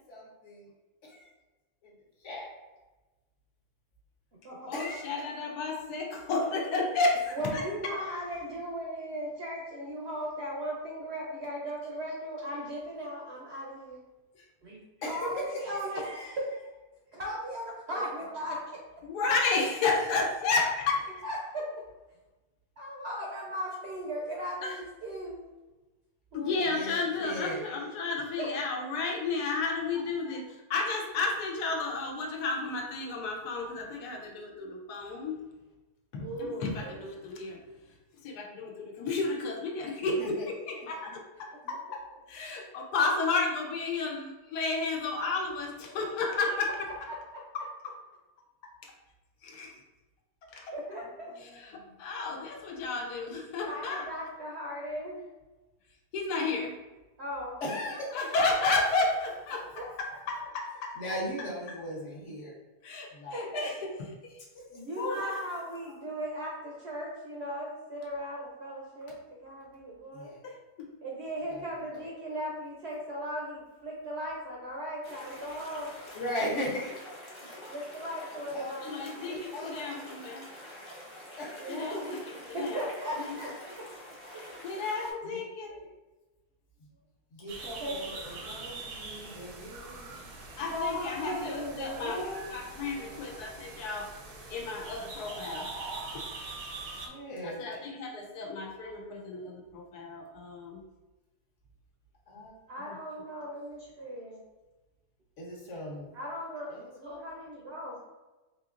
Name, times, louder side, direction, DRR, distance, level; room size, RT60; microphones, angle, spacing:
voice 1, 0.1-0.7 1.0-1.3 1.8-1.9 2.2-2.5 4.7-5.1 15.0-15.8 17.9-18.0 26.6-27.6 40.0-40.5 41.1-41.2 41.6-41.8 51.0-51.9 57.6-58.1 61.0-62.6 63.1-63.7 64.5-64.8 70.1-70.4 71.5-72.1 76.1-76.9 78.5-80.0 81.4-81.8 83.6-83.7 85.2-85.4 86.8-86.9 87.3-90.4 97.1-97.6 102.3-102.6 105.4-106.1 106.7-107.3, equal, 55° left, -3 dB, 1.1 m, -39 dB
voice 2, 4.6-7.1 7.4-7.7 14.4-14.5 19.0-21.0 24.6-24.8 26.3-35.3 36.1-37.6 38.2-46.9 47.5-47.7 48.6-48.9 49.4-49.8 50.5-50.7 51.4-54.1 56.1-56.7 58.1-59.6 60.3-61.0 62.8-64.4 65.0-65.4 70.4-70.9 78.8-80.4 81.7-82.9 83.2-83.4 84.6-85.9 90.6-94.1 94.5-95.7 96.1-96.2 97.4-100.8 102.9-103.0, left 3 dB, 90° left, 1 dB, 1.2 m, -32 dB
voice 3, 7.3-14.0 14.6-14.8 15.0-15.4 15.6-16.6 17.1-18.8 21.2-21.7 22.8-25.4 26.3-26.5 28.4-28.5 30.2-30.4 36.2-37.0 45.9-46.0 47.1-47.4 50.7-51.6 53.6-55.2 57.2-57.8 59.8-59.9 63.3-63.6 64.7-70.3 71.0-75.9 77.7-78.9 81.6-83.5 83.8-83.9 87.8-88.0 90.7-93.8 102.7-104.4 106.1-108.0, equal, 60° right, -2 dB, 0.7 m, -37 dB
sound 1, 75.0-85.1, left 1 dB, 30° left, 0.6 m, -47 dB
sound 2, 87.5-97.1, right 3 dB, 85° right, 1.3 m, -43 dB
4.2 x 2.8 x 2.4 m, 1.1 s
omnidirectional pair, 1.6 m